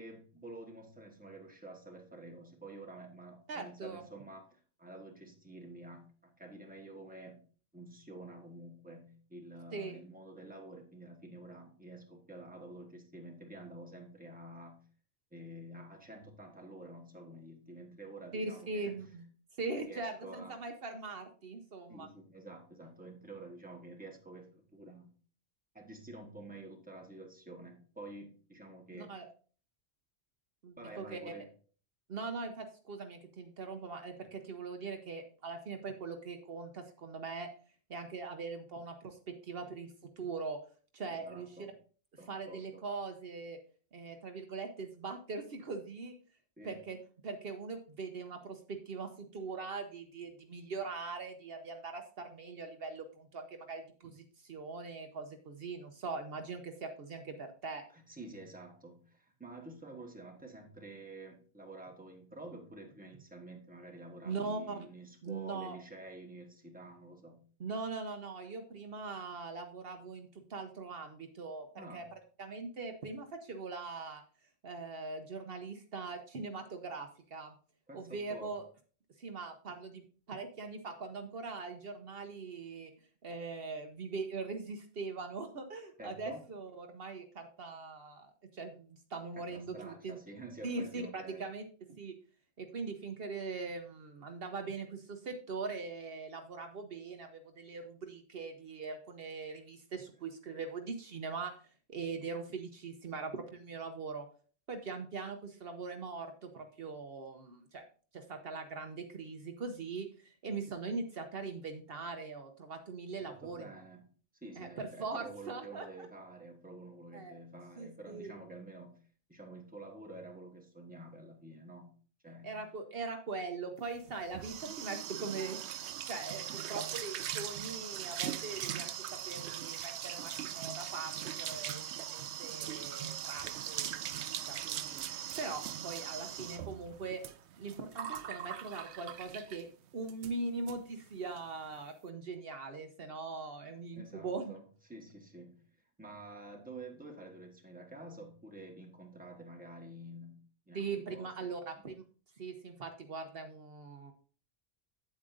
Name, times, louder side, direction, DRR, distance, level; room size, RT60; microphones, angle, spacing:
voice 1, 0.0-7.4 7.7-14.8 15.3-18.9 19.8-20.7 21.9-25.1 25.7-29.1 30.8-31.5 41.1-41.7 42.2-42.8 46.6-46.8 57.9-67.4 71.8-72.1 77.9-78.5 86.0-86.5 89.4-91.4 113.2-114.0 114.4-119.0 119.3-121.9 122.2-122.6 143.9-145.6 146.0-151.5, right 2 dB, 10° right, 2 dB, 1.4 m, -49 dB
voice 2, 3.5-4.0 9.7-10.0 18.3-19.3 19.6-22.1 28.9-29.3 30.6-31.2 32.1-37.5 37.9-40.6 40.9-41.5 42.3-43.6 43.9-46.1 46.6-47.0 47.2-57.8 64.2-64.8 65.2-65.8 67.6-72.0 72.4-74.2 74.6-77.5 77.9-78.6 79.2-82.9 83.2-90.2 90.6-91.6 92.0-92.1 92.6-101.5 101.9-104.3 104.7-107.8 108.1-113.7 114.6-116.1 117.1-117.3 117.8-118.3 122.4-137.2 137.6-139.7 139.9-144.5 150.7-152.0 152.4-154.1, right 4 dB, 65° right, 5 dB, 1.0 m, -41 dB
sound 1, 124.0-139.7 140.1-140.3 140.7-140.8 141.1-141.4, right 11 dB, 90° right, 0.9 m, -40 dB
8.7 x 8.5 x 2.6 m, 0.40 s
omnidirectional pair, 1.1 m